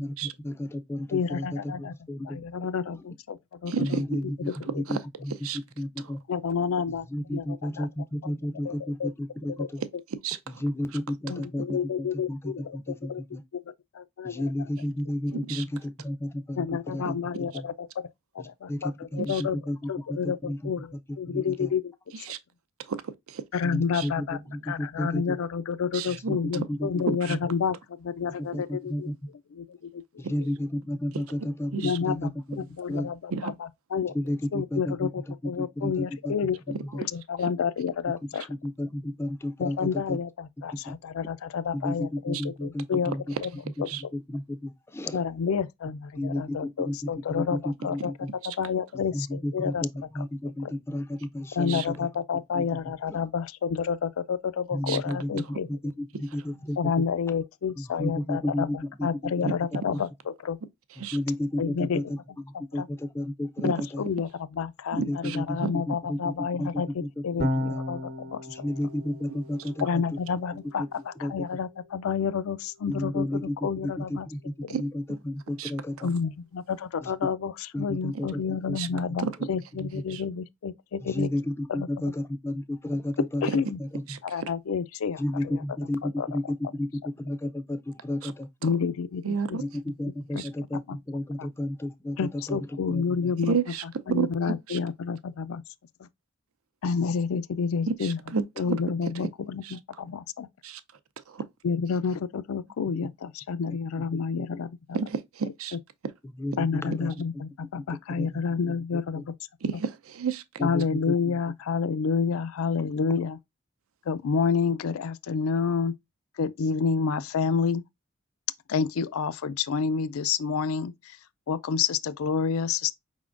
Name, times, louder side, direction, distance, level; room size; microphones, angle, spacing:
voice 1, 0.4-2.4 2.9-3.0 3.8-4.9 5.2-6.2 7.1-9.8 10.6-13.4 14.2-17.7 18.4-20.9 21.3-21.7 23.6-25.4 26.1-26.9 27.3-27.4 28.5-28.6 28.9-29.1 30.2-33.1 34.1-35.1 35.6-36.3 36.7-37.0 38.5-40.2 40.9-41.0 41.7-43.4 44.1-45.2 46.2-48.3 48.9-52.1 52.5-52.6 53.1-53.3 54.7-57.0 57.8-59.5 61.0-62.2 62.7-64.0 65.0-65.7 66.1-67.8 68.6-70.2 70.8-70.9 71.2-71.5 72.9-73.5 73.8-76.1 77.0-77.1 77.7-79.0 79.8-80.0 81.0-84.2 85.2-88.5 89.6-93.3 104.0-104.1 104.4-104.5 106.4-107.1 107.8-107.9 108.2-108.4 108.7-109.2 110.6-111.4, left 1 dB, 10° left, 0.3 m, -32 dB
voice 2, 1.1-1.9 2.3-4.0 4.7-4.8 6.3-7.1 7.3-7.9 8.2-8.3 8.6-9.1 9.6-9.7 11.3-13.2 14.0-14.3 15.3-15.4 16.6-17.9 18.5-19.6 19.9-21.9 23.5-29.1 29.5-29.6 31.8-34.1 34.5-36.6 36.9-38.5 39.6-43.1 43.4-43.5 43.8-43.9 45.1-48.1 48.4-49.9 50.6-50.7 51.5-55.7 56.8-60.6 61.6-62.1 62.8-62.9 63.6-68.4 69.8-74.3 74.6-74.8 76.0-81.3 81.7-81.9 83.4-83.8 84.2-85.6 86.2-86.5 88.6-89.6 90.3-90.4 90.7-91.0 91.4-91.5 92.2-93.6 94.1-95.6 96.8-98.2 98.6-100.5 101.6-105.0 106.6-109.2 110.6-113.4 114.1-115.9 116.4-117.8 118.7-120.9 121.5-122.9, left 6 dB, 85° left, 0.4 m, -29 dB
voice 3, 3.7-4.0 4.9-5.0 5.4-5.6 10.2-10.6 15.3-15.6 19.2-19.4 22.1-22.4 22.9-23.0 23.3-23.4 23.9-24.1 25.9-26.4 27.1-27.4 28.5-28.6 31.7-32.0 33.3-33.5 42.3-42.4 43.9-44.0 51.7-51.9 54.9-55.0 61.0-61.2 65.2-65.7 74.7-74.8 75.6-75.7 76.0-76.1 78.1-78.2 78.8-78.9 79.2-79.3 80.1-80.3 84.1-84.2 88.2-88.3 88.6-88.7 89.2-89.6 90.4-90.5 93.5-94.8 97.9-98.8 99.6-99.8 100.6-100.8 101.3-101.4 104.9-105.8 109.6-110.4, right 6 dB, 80° right, 0.6 m, -31 dB
Electric guitar / Bass guitar, 67.4-73.8, left 1 dB, 45° right, 1.0 m, -37 dB
5.1 x 3.6 x 2.4 m
head